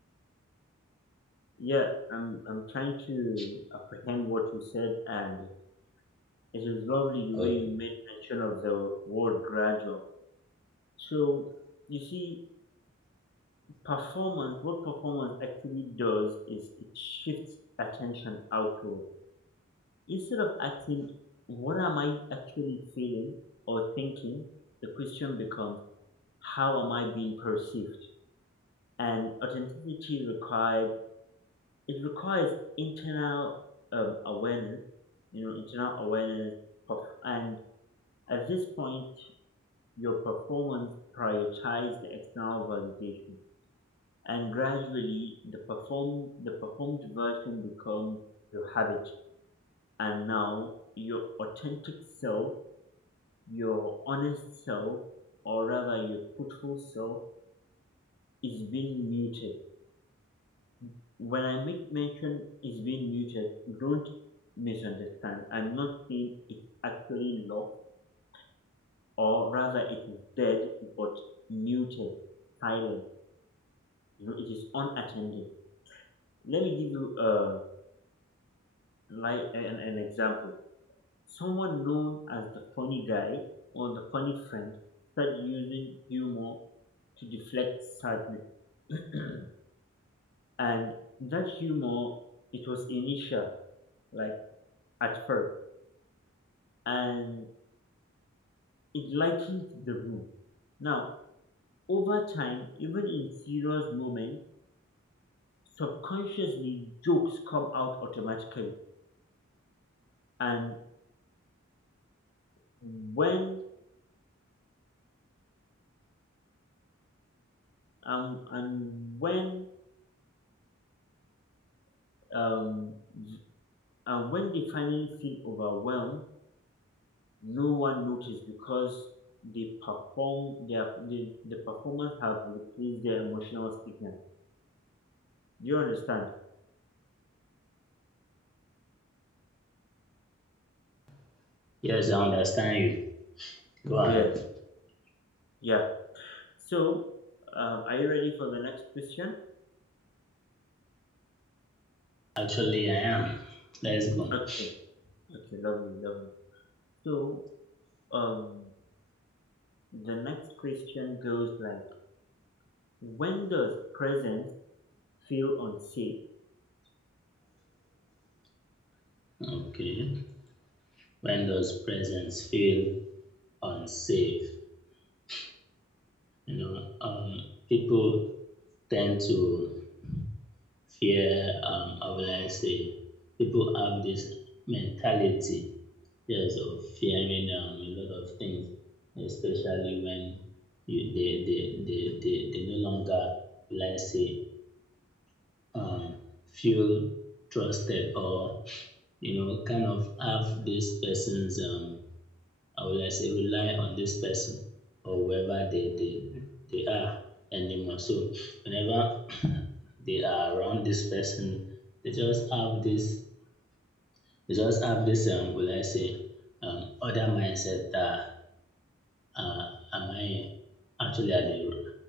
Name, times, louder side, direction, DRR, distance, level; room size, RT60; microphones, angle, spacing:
voice 1, 1.6-5.5 6.5-10.0 11.0-11.5 11.9-12.4 13.8-16.6 16.9-17.4 17.8-19.0 20.1-21.1 21.5-23.3 23.7-24.4 24.9-25.8 26.4-27.9 29.0-30.9 31.9-32.5 32.8-33.5 33.9-34.8 35.3-36.5 36.9-37.6 38.3-39.3 40.0-43.4 44.2-46.5 46.8-48.2 48.5-49.0 50.0-50.7 51.0-51.9 52.2-52.5 53.5-54.4 54.7-55.0 55.4-57.2 58.4-59.5 60.8-60.9 61.2-64.0 64.6-66.3 66.8-67.6 68.3-68.4 69.2-70.7 71.0-71.1 71.5-72.1 72.6-73.0 74.2-75.4 75.9-76.0 76.4-77.6 79.1-80.5 81.3-82.5 82.8-83.4 83.7-84.7 85.2-86.5 87.2-87.7 88.0-88.4 88.9-89.5 90.6-90.9 91.2-92.1 92.6-93.5 94.1-94.3 95.0-95.4 96.9-97.5 98.9-100.2 100.8-101.0 101.9-104.4 105.8-108.7 110.4-110.8 112.8-113.6 118.0-119.6 122.3-123.4 124.1-126.2 127.4-129.0 129.4-133.7 134.0-134.1 135.6-136.3 143.9-144.3 145.6-145.8 146.1-146.4 146.7-147.0 147.5-149.3 154.3-154.7 155.3-156.3 157.0-157.4 158.1-158.7 159.9-160.4 160.6-161.8 163.0-164.5 165.3-166.1, left 3 dB, 50° left, 4 dB, 0.5 m, -32 dB
voice 2, 141.8-143.0 143.4-143.6 143.8-144.2 152.4-154.7 169.4-170.3 171.2-172.9 173.6-174.4 175.3-175.5 176.5-178.2 178.9-180.2 181.0-182.9 183.4-184.3 184.7-185.7 186.3-188.7 189.1-190.4 190.9-193.3 193.7-194.4 195.7-196.1 196.5-197.1 197.5-198.9 199.2-202.0 202.8-204.6 205.0-207.2 207.5-209.6 210.0-211.6 212.0-213.2 214.5-216.2 216.6-218.3 219.3-220.5 221.0-221.8, equal, ahead, -2 dB, 0.7 m, -30 dB
4.3 x 2.7 x 3.6 m, 0.79 s
head